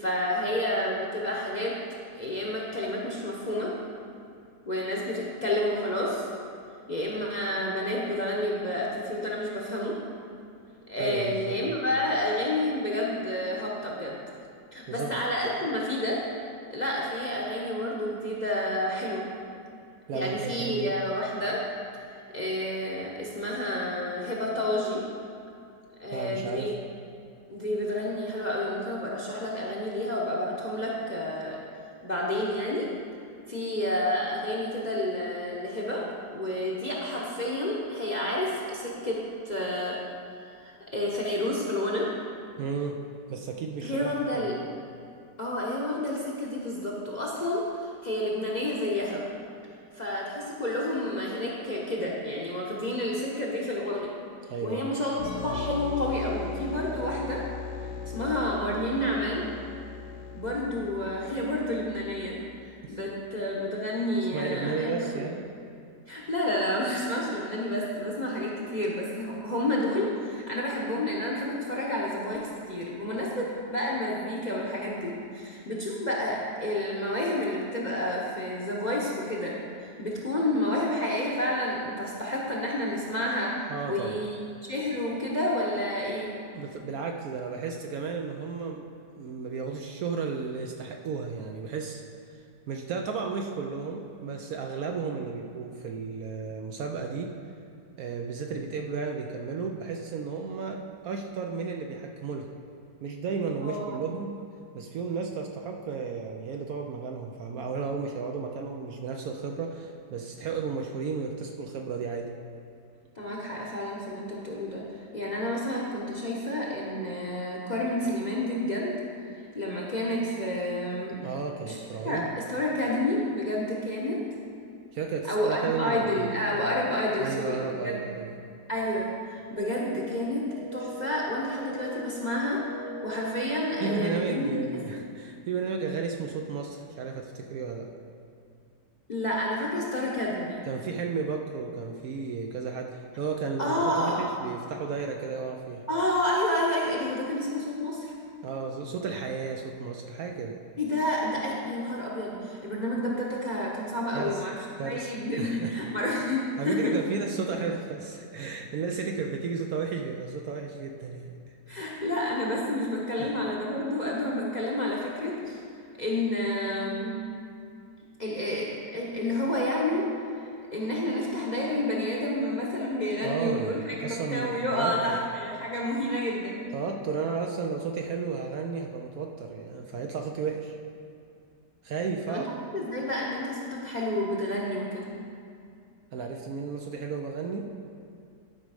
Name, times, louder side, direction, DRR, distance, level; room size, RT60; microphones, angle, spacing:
voice 1, 0.0-3.7 4.7-6.3 6.9-9.9 10.9-14.2 14.7-16.2 16.7-19.2 20.1-21.6 22.3-25.0 26.0-26.7 27.5-31.6 32.0-32.9 33.5-39.2 39.4-40.0 40.6-42.1 43.8-44.6 45.4-49.2 49.9-54.1 54.6-57.4 58.1-59.5 60.3-65.3 66.1-84.4 84.7-86.3 103.6-104.0 113.2-114.8 115.1-118.9 119.3-121.2 121.6-121.8 122.0-124.2 125.3-128.0 128.7-130.4 130.7-132.6 133.0-134.6 139.1-140.6 143.6-144.1 145.9-148.1 150.8-154.6 154.8-157.0 161.7-165.6 166.0-167.2 168.2-170.1 170.4-176.7 182.3-182.4 182.7-185.1, left 1 dB, 35° left, -4 dB, 0.8 m, -30 dB
voice 2, 11.0-11.6 14.9-15.1 20.1-21.0 26.1-26.7 42.6-43.0 43.3-44.5 54.5-54.9 62.8-63.0 64.3-65.4 83.7-84.2 86.5-88.8 89.2-92.0 92.3-97.3 98.0-102.5 103.0-104.3 104.7-112.3 121.2-122.3 124.9-126.6 127.2-128.4 133.8-137.9 140.7-145.8 148.4-150.6 154.1-154.4 154.8-155.1 155.4-155.7 156.6-161.3 163.2-163.3 173.2-175.2 176.7-180.7 181.8-182.5 186.1-187.7, right 5 dB, 70° right, 3 dB, 1.0 m, -33 dB
sound 1, 55.2-62.7, left 5 dB, 70° left, 1.2 m, -38 dB
sound 2, 129.6-130.1 130.6-131.1 131.6-132.1 132.6-133.1 133.6-134.1, right 3 dB, 30° right, 1.2 m, -40 dB
11.5 x 5.1 x 4.8 m, 2.4 s
omnidirectional pair, 1.8 m